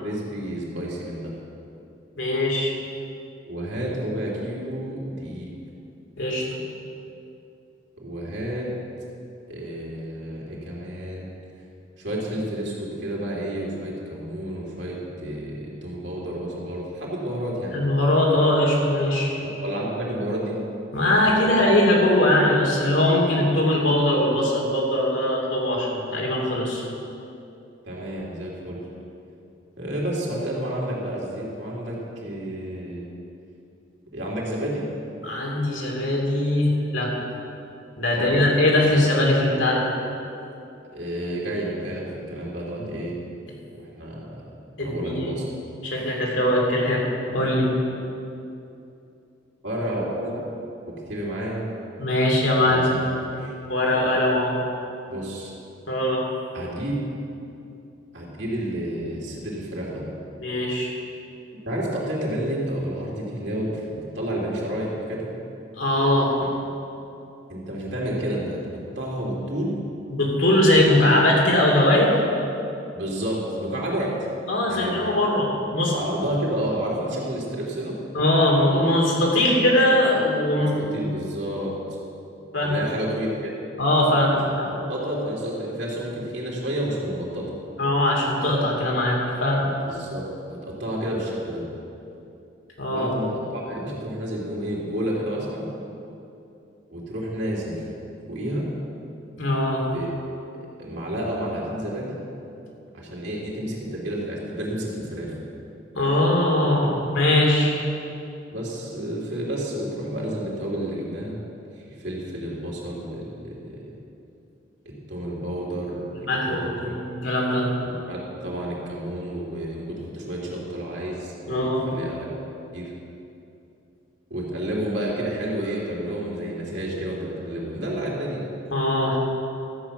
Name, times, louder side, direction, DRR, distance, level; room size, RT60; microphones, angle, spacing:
voice 1, 0.0-1.3 3.5-5.5 8.0-8.7 9.5-11.3 12.0-17.8 19.4-20.6 27.9-28.8 29.8-33.1 34.1-34.8 38.1-38.9 40.9-43.1 43.7-44.4 44.8-45.5 49.6-50.4 50.9-51.6 52.7-53.0 53.3-53.5 55.1-55.5 56.5-57.0 58.1-60.0 61.7-65.3 67.5-68.6 68.9-69.7 72.9-74.1 74.7-75.0 75.9-77.9 79.4-79.5 80.8-81.7 82.6-83.5 84.7-87.6 89.8-91.6 92.9-95.6 96.9-97.8 98.3-98.7 99.9-100.1 100.8-102.2 102.9-105.4 108.5-111.4 111.9-113.8 114.8-117.0 117.8-122.3 122.7-122.9 124.3-128.4, right 1 dB, 65° right, -4 dB, 2.8 m, -30 dB
voice 2, 2.2-2.7 6.2-6.6 17.7-19.3 20.9-26.8 35.2-37.2 38.0-39.8 42.8-42.9 44.8-45.4 45.8-47.0 47.3-47.7 52.0-52.9 53.7-54.5 55.9-56.2 60.4-60.9 65.8-66.5 70.1-72.2 74.5-75.9 78.1-81.1 82.5-82.8 83.8-84.7 87.8-89.7 92.8-93.1 99.4-99.9 105.9-107.7 116.2-117.7 121.5-121.9 128.7-129.2, left 1 dB, 80° left, -2 dB, 2.7 m, -21 dB
13.5 x 8.3 x 6.0 m, 2.7 s
head